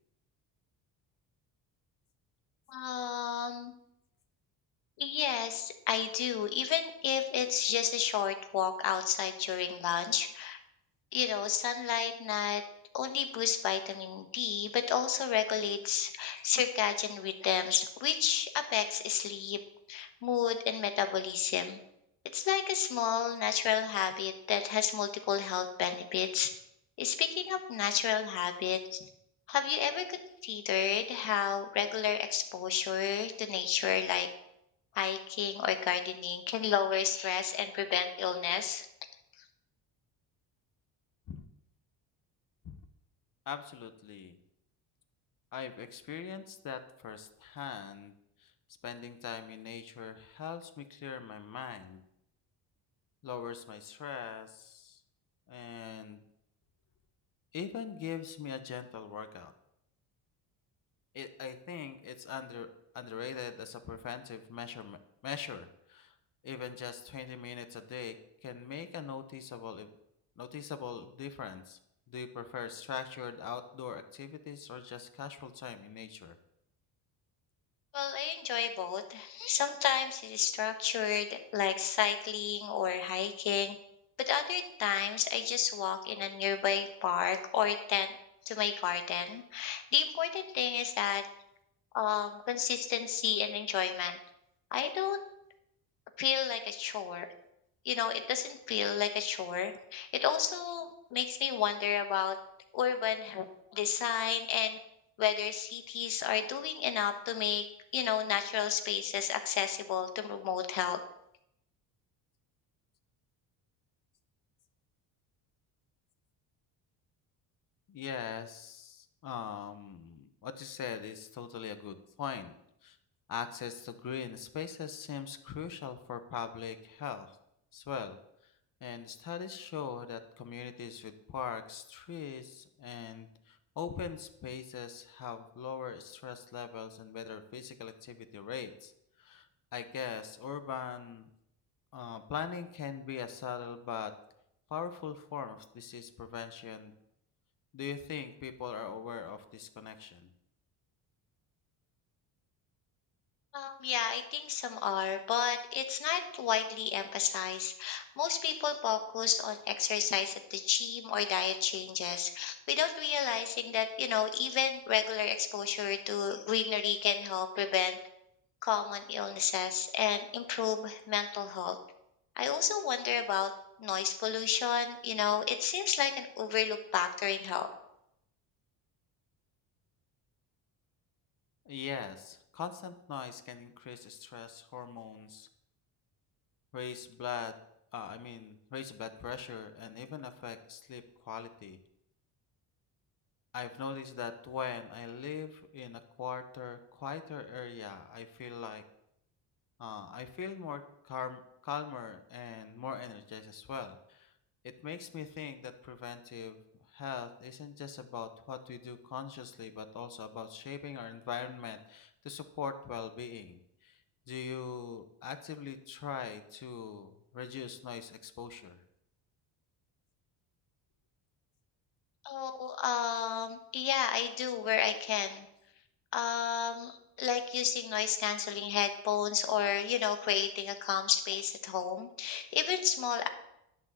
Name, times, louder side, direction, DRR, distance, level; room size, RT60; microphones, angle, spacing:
voice 1, 2.7-3.7 5.0-10.6 11.1-12.6 12.9-19.6 19.9-21.8 22.3-26.5 27.0-29.0 29.5-34.3 34.9-38.9 77.9-83.8 84.2-88.1 88.4-91.2 91.9-94.2 94.7-95.2 96.2-97.2 97.8-102.4 102.7-103.5 103.7-104.8 105.2-107.6 107.9-111.0 153.5-168.0 168.6-171.8 172.4-173.5 173.8-177.7 222.2-225.5 226.1-233.3, left 10 dB, 75° left, 7 dB, 1.3 m, -31 dB
voice 2, 43.5-44.4 45.5-48.1 48.4-48.5 48.8-52.0 53.2-55.0 55.5-56.2 57.5-59.5 61.1-62.7 62.9-65.0 65.2-66.1 66.4-68.2 68.4-69.9 70.4-71.8 72.1-76.4 117.9-122.5 122.8-123.0 123.3-127.4 127.7-128.2 128.4-128.5 128.8-138.9 139.2-139.5 139.7-141.3 141.9-144.1 144.7-146.9 147.7-150.3 181.6-185.5 186.7-187.6 187.9-191.8 193.5-198.8 199.8-204.3 204.8-206.6 206.9-214.0 214.3-218.8, left 8 dB, 45° left, 10 dB, 1.1 m, -41 dB
11.0 x 4.2 x 7.5 m, 0.77 s
cardioid pair, 100°, 43 cm